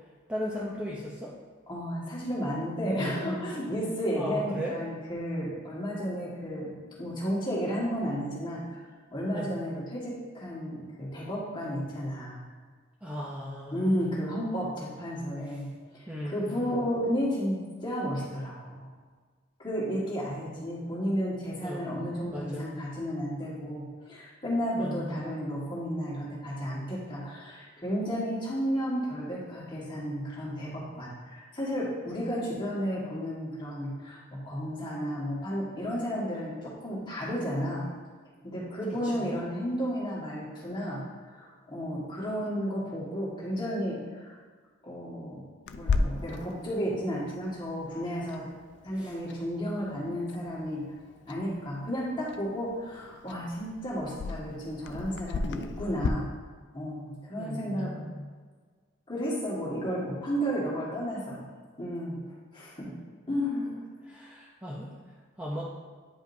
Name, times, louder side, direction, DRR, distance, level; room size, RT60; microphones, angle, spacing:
voice 1, 0.3-1.3 4.1-4.8 9.3-9.5 13.0-14.0 15.5-15.6 16.1-16.8 21.6-22.0 22.3-22.7 24.8-25.1 39.0-39.4 49.0-49.1 57.4-58.2 64.1-64.9 65.4-65.6, equal, 5° right, -6 dB, 0.6 m, -37 dB
voice 2, 1.7-8.8 9.1-12.4 13.7-18.9 19.6-37.9 38.4-41.0 41.3-44.3 44.8-45.4 45.7-48.4 48.8-50.8 51.3-56.3 56.7-58.0 59.1-61.4 61.8-62.2 62.5-62.9 63.3-63.8, equal, 25° left, -6 dB, 1.6 m, -32 dB
Clock, 45.7-56.1, left 4 dB, 55° left, 0.3 m, -36 dB
9.0 x 5.1 x 2.7 m, 1.5 s
head